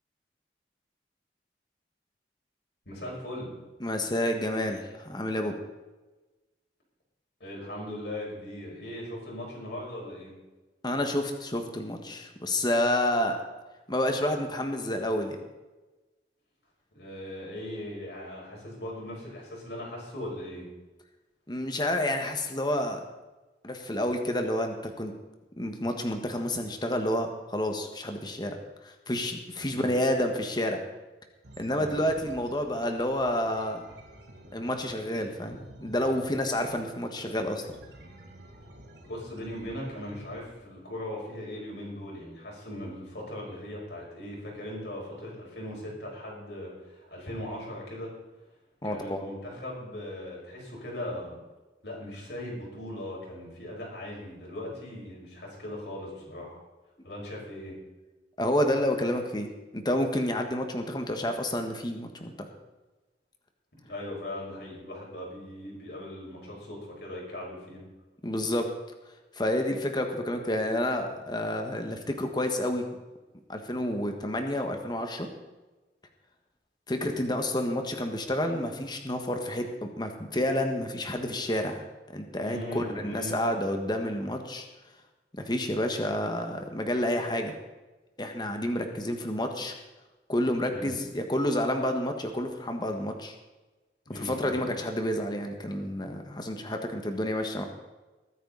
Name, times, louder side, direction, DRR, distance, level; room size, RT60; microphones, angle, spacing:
voice 1, 2.9-3.5 7.4-10.4 16.9-20.7 29.7-29.9 31.7-32.0 39.0-48.1 48.8-51.4 51.8-56.6 57.0-57.8 63.8-67.8 82.4-83.5 90.7-91.0 94.1-94.7, left 1 dB, 70° left, -3 dB, 5.8 m, -39 dB
voice 2, 3.8-5.6 10.8-13.4 13.9-15.4 21.5-23.0 23.6-25.1 25.6-28.6 28.8-30.8 31.6-33.8 34.5-37.8 48.8-49.2 58.4-59.5 59.7-62.3 68.2-68.7 69.3-72.9 73.5-75.3 76.9-84.6 85.4-87.6 88.2-89.7 90.3-93.3 94.1-97.6, left 1 dB, 25° left, 5 dB, 1.5 m, -29 dB
sound 1, 31.4-40.5, right 1 dB, 75° right, 2.1 m, -49 dB
21.5 x 9.4 x 4.1 m, 1.1 s
head